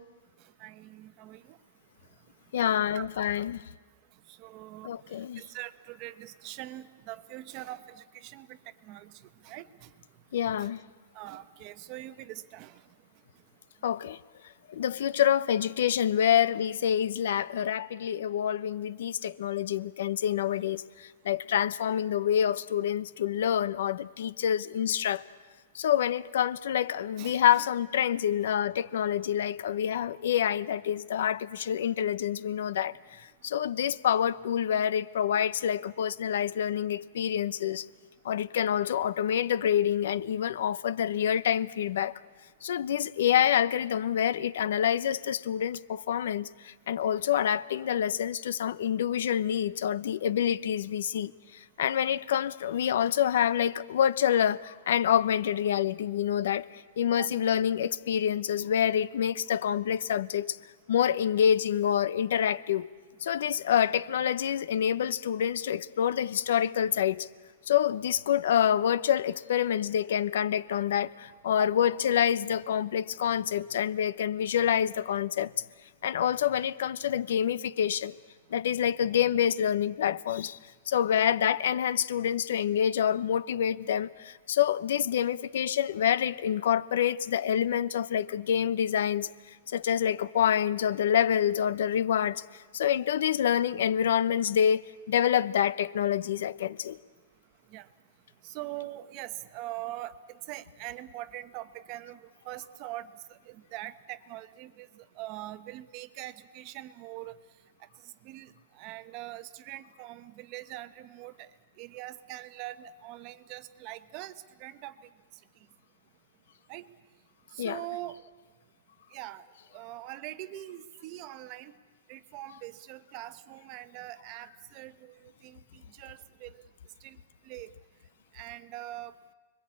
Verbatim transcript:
Hi, how are you? Yeah, I'm fine. So, Okay. it's a today discussion the future of education with technology, right? Yeah. Uh, okay, so you will start. Okay. The future of education, where we say is lab, rapidly evolving with these technology, we can say nowadays, like transforming the way of students to learn or the teachers instruct. So when it comes to like we have some trends in uh, technology, like uh, we have A I, that is the artificial intelligence. We know that. So this power tool where it provides like a personalized learning experiences, or it can also automate the grading and even offer the real time feedback. So this A I algorithm where it analyzes the student's performance and also adapting the lessons to some individual needs or the abilities we see. And when it comes to, we also have like virtual uh, and augmented reality. We know that immersive learning experiences where it makes the complex subjects more engaging or interactive. So this uh, technologies enable students to explore the historical sites. So this could uh, virtual experiments they can conduct on that, or virtualize the complex concepts and we can visualize the concepts. And also when it comes to the gamification, that is like a game based learning platforms, so where that enhance students to engage or motivate them. So this gamification where it incorporates the elements of like a game designs, such as like a points or the levels or the rewards, so into these learning environments they develop that technologies, I can say. Yeah. So yes, uh, it's a, an important topic, and first thoughts is that technology will uh, will make education more accessible, and uh, student from village and remote areas can learn online just like a student of big cities, right? Yeah. So yeah, uh, already we see online platform, digital classroom, and uh, apps. Uh, do you think teachers will still play and uh,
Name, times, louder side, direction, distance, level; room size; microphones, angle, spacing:
voice 1, 0.4-1.6 2.9-3.1 4.3-9.9 10.6-10.7 11.1-12.8 27.2-27.7 57.2-57.3 97.7-97.9 98.4-107.4 107.8-111.5 111.8-115.0 116.7-116.9 117.5-118.2 119.1-119.4 119.7-121.7 122.1-126.6 127.0-127.7 128.3-129.1, right 15 dB, 30° right, 1.0 m, -43 dB
voice 2, 2.5-3.6 4.8-5.4 10.3-10.8 13.8-14.2 14.7-25.2 25.7-37.9 38.2-42.1 42.6-60.6 60.9-62.9 63.2-67.3 67.7-75.5 76.0-78.2 78.5-80.6 80.9-89.3 89.7-92.4 92.7-94.8 95.1-97.0 117.6-117.8, left 9 dB, 60° left, 0.9 m, -27 dB
30.0 x 22.0 x 8.6 m
hypercardioid pair, 170°, 0 cm